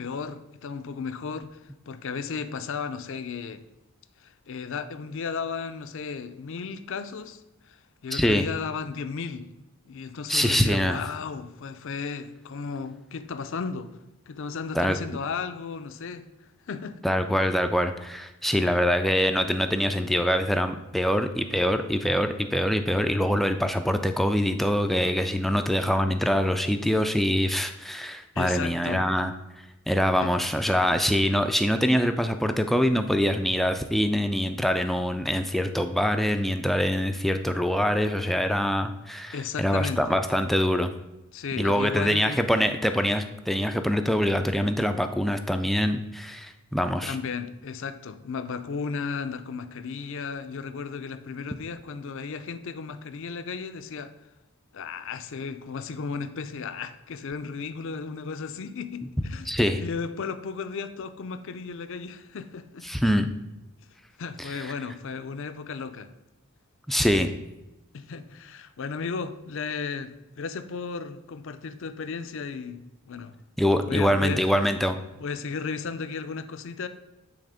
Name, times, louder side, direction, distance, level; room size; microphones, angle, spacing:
voice 1, 0.0-1.6 1.9-3.6 4.2-7.8 8.0-9.5 9.9-14.0 14.3-16.3 16.7-17.0 18.6-18.7 28.4-29.0 30.2-30.3 39.3-40.0 41.3-42.4 47.0-54.1 54.7-62.8 64.2-66.1 67.9-73.4 73.8-74.4 75.2-76.9, left 5 dB, 60° left, 0.5 m, -34 dB
voice 2, 8.1-8.5 10.3-11.0 14.7-15.0 17.0-29.3 29.9-40.9 41.6-47.2 59.5-59.8 62.8-63.3 64.4-64.7 66.9-67.3 73.6-75.0, equal, ahead, 0.3 m, -24 dB
8.7 x 3.5 x 4.9 m
head